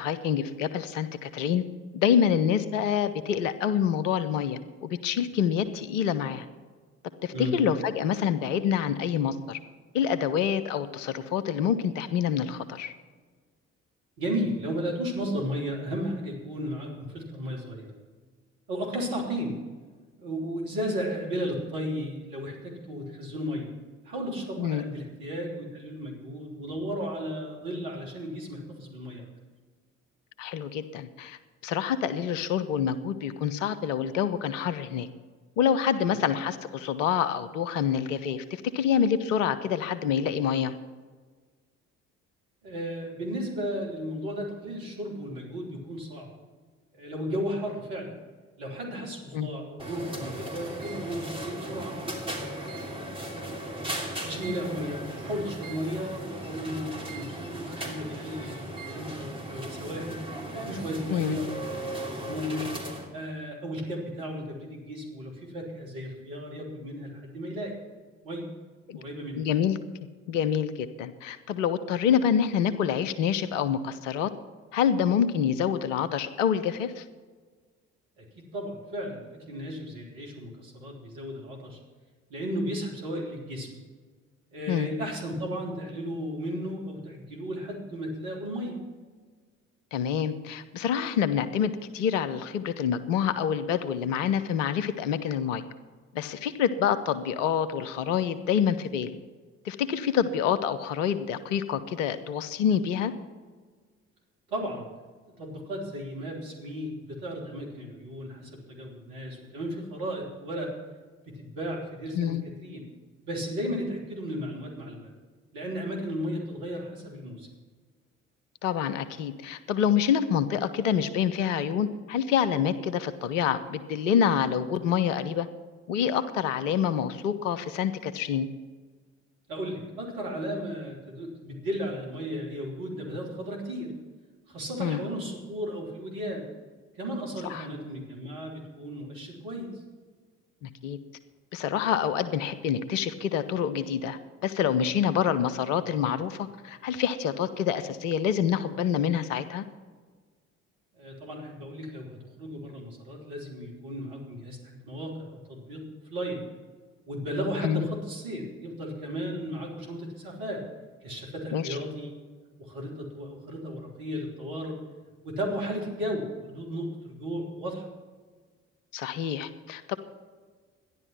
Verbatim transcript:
hiking في جبل سانت كاترين دايما الناس بقى بتقلق قوي من موضوع المية وبتشيل كميات تقيلة معاها. طب تفتكر لو إمم. فجأة مثلا بعدنا عن أي مصدر، إيه الأدوات أو التصرفات اللي ممكن تحمينا من الخطر؟ جميل، لو ما لقيتوش مصدر مَيّة، أهم حاجة يكون معاكم فلتر مَيّة صغير أو أقراص تعقيم و وإزازة قابلة للطَّي لو احتجتوا تخزّنوا مَيّة. حاولوا تشربوا على قد مم. الاحتياج وتقللوا المجهود ودوّروا على ظِل علشان الجسم يحتفظ بالمَيّة أكتر. حلو جدا. بصراحة تقليل الشرب والمجهود بيكون صعب لو الجو كان حر هناك، ولو حد مثلا حس بصداع أو دوخة من الجفاف تفتكر يعمل إيه بسرعة كده لحد ما يلاقي مية؟ آآ بالنسبة للموضوع ده تقليل الشرب والمجهود بيكون صعب، آآ لو الجو حَر فعلًا. لو حد حَس مم. بصداع أو دوخة كده قولوا له يشرب إيه بسرعة عشان يلاقي مَيّة. حاولوا تشربوا مَيّة وحاولوا سوائل وشوية مَيّة مم. آآ أو الكاب بتاعه لتبريد الجسم، ولو في فاكهة زي الخيار ياكل منها لحد ما يلاقي مَيّة قريبة منه. جميل ج جميل جدًا. طب لو اضطرينا بقى إن إحنا ناكل عيش ناشف أو مكسرات، هل ده ممكن يزوّد العطش أو الجفاف؟ أكيد طبعًا، فعلًا الأكل الناشف زي العيش والمكسرات بيزوّد العطش، لإنه بيسحب سوائل للجسم. آآ إمم، الأحسن طبعًا تقللوا منه أو تأجلوه لحد ما تلاقوا المَيّة. تمام. بصراحة إحنا بنعتمد كتير على خبرة المجموعة أو البدو اللي معانا في معرفة أماكن المَيّة، بس فكرة بقى التطبيقات والخرايط دايمًا في بالي. تفتكر في تطبيقات أو خرايط دقيقة كده توصّيني بيها؟ طبعًا تطبيقات زي Maps Me بتعرض أماكن العيون حسب تجارب الناس، وكمان في خرائط ورق بتتباع في دير سانت إمم. كاترين، بس دايمًا اتأكدوا من المعلومات مع البدو، لأن أماكن المَيّة بتتغير حسب الموسم. طبعًا أكيد. طب لو مشينا في منطقة كده مش باين فيها عيون، هل في علامات كده في الطبيعة بتدلنا على وجود مَيّة قريبة؟ وإيه أكتر علامة موثوقة في سانت كاترين؟ أقول لِك، أكتر علامة تد بتدل على المَيّة هي وجود نباتات خضرا كتير، خاصةً إمم، حوالين الصخور أو في الوديان. كمان آثار صح، القناة المتجمعة بتكون مؤشر كويس. أكيد. بصراحة أوقات بنحب نكتشف كده طرق جديدة، بس لو مشينا برّه المسارات المعروفة، هل في احتياطات كده أساسية لازم ناخد بالنا منها ساعتها؟ آآ طبعًا أحب أقول لِك لو هتخرجوا برّه المسارات لازم يكون معاكم جهاز تحديد مواقع أو تطبيق offline وتبلغوا حد إمم، بخط السير، يفضل كمان معاكم شنطة إسعافات، كشافات ماشي. احتياطي وخريطة و وخريطة ورقية للطوارئ، وتابعوا حالة الجو وحدود نقطة رجوع واضحة. صحيح. طب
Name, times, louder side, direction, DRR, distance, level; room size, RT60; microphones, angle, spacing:
voice 1, 0.0-1.6 1.9-6.5 7.2-9.6 9.9-12.9 24.6-24.9 30.4-35.1 35.6-40.7 49.3-49.5 61.1-61.4 68.9-69.0 69.4-69.8 70.3-74.3 74.7-77.0 84.7-84.9 89.9-95.6 96.1-99.2 99.6-103.1 112.1-112.4 118.6-125.5 125.9-128.5 134.8-135.0 137.4-137.7 140.6-141.0 141.5-149.6 157.6-157.8 161.5-161.8 168.9-170.0, left 8 dB, 75° left, 12 dB, 0.8 m, -27 dB
voice 2, 14.2-17.9 18.7-19.6 20.2-23.7 24.0-29.2 36.1-36.3 42.6-46.3 46.9-48.1 48.6-51.9 53.7-60.2 60.5-61.5 62.2-62.7 63.1-67.7 68.2-68.5 69.0-69.4 78.2-81.8 82.3-83.7 84.5-88.8 104.5-104.9 105.4-110.7 111.4-112.8 113.2-115.1 115.5-117.5 129.5-133.9 134.5-136.4 136.9-139.7 150.9-155.8 156.1-156.4 157.1-160.6 161.0-162.1 162.6-164.8 165.2-167.8, equal, 65° right, -2 dB, 3.3 m, -34 dB
sound 1, 49.8-63.1, right 1 dB, 15° right, 3.1 m, -37 dB
13.5 x 11.0 x 5.9 m, 1.5 s
figure-of-eight pair, 45°, 38 cm